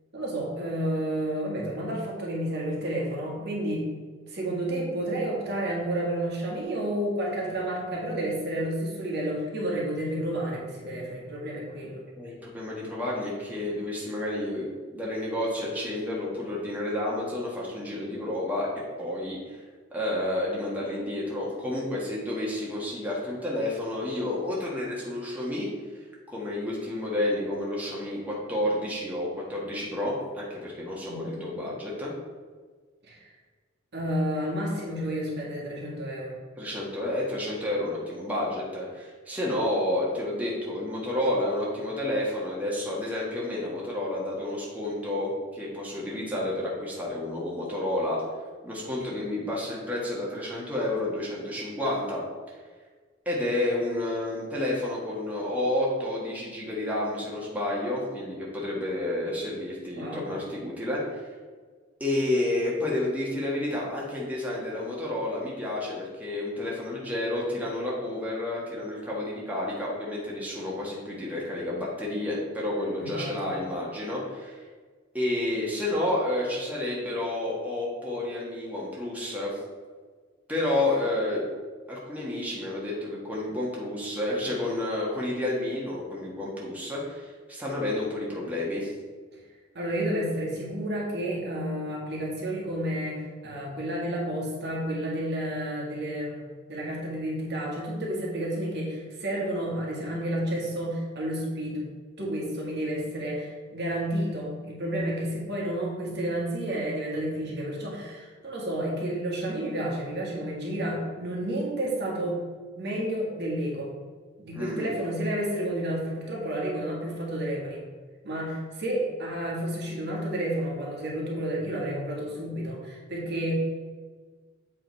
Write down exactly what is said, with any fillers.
Non lo so, eh, vabbè, tornando al fatto che mi serve il telefono, quindi secondo te potrei optare ancora per uno Xiaomi o qualche altra marca, però deve essere allo stesso livello. Io vorrei poterli provare questi telefoni, il problema è quello. Eh, Il problema di trovarli è che dovresti magari dare in negozio, accenderlo oppure ordinare da Amazon, farci un giro di prova e poi eh, rimandarli indietro. Comunque, se dovessi consigliarti un telefono, io o tornerei sullo Xiaomi, come gli ultimi modelli, come lo Xiaomi quattordici o quattordici Pro, anche perché non so qual è il tuo budget. Eh, al massimo ci voglio spendere trecento euro. trecento, e trecento euro è un ottimo budget. Se no, te l'ho detto, il Motorola è un ottimo telefono. Adesso, ad esempio, a me la Motorola ha dato uno sconto che posso utilizzare per acquistare un nuovo Motorola. Uno sconto che mi passa il prezzo da trecento euro a duecentocinquanta. Ed è un eh, telefono con o otto o dieci giga di RAM se non sbaglio, quindi che potrebbe servirti, Wow. tornarti utile. E poi devo dirti la verità, anche il design della Motorola mi piace perché è un telefono leggero, tirano la cover, tirano il cavo di ricarica, ovviamente nessuno quasi più tira il caricabatterie, però quello già ce l'ha, Esatto. immagino. E se no, eh, ci sarebbero Oppo, Realme, OnePlus, però eh, alcuni amici mi hanno detto che con il OnePlus, eh, cioè con, eh, con i Realme, non con il OnePlus, stanno avendo un po' di problemi. Allora, io devo essere sicura che eh, applicazioni come eh, quella della posta, quella del- delle- della carta d'identità, cioè tutte queste applicazioni che servono ad esempio anche l'accesso allo SPID, tutto questo mi deve essere garantito. Il problema è che se poi non ho queste garanzie diventa difficile, perciò non lo so, è che lo Xiaomi mi piace, mi piace come gira, non niente è stato meglio dell'Eco. Di quel Mhm. telefono se le avessero continuato, purtroppo la Lego non ha più fatto telefoni. Ma se ah, fosse uscito un altro telefono quando si è rotto quello del... Io l'avrei comprato subito, perché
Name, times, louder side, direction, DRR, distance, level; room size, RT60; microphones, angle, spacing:
voice 1, 0.1-3.9 4.3-12.0 31.1-31.3 33.1-33.3 33.9-36.3 60.0-60.3 73.0-73.5 89.8-101.8 102.2-112.4 112.7-113.9 114.4-117.8 118.2-123.5, right 1 dB, 60° right, -3 dB, 1.7 m, -31 dB
voice 2, 12.2-14.7 14.9-18.7 19.0-19.6 19.9-25.7 26.3-32.1 36.6-48.2 48.6-52.2 53.2-61.2 62.0-74.7 75.1-79.6 80.5-81.4 81.9-88.9 114.5-114.9, left 1 dB, 10° right, -5 dB, 1.4 m, -30 dB
7.8 x 3.8 x 4.6 m, 1.5 s
head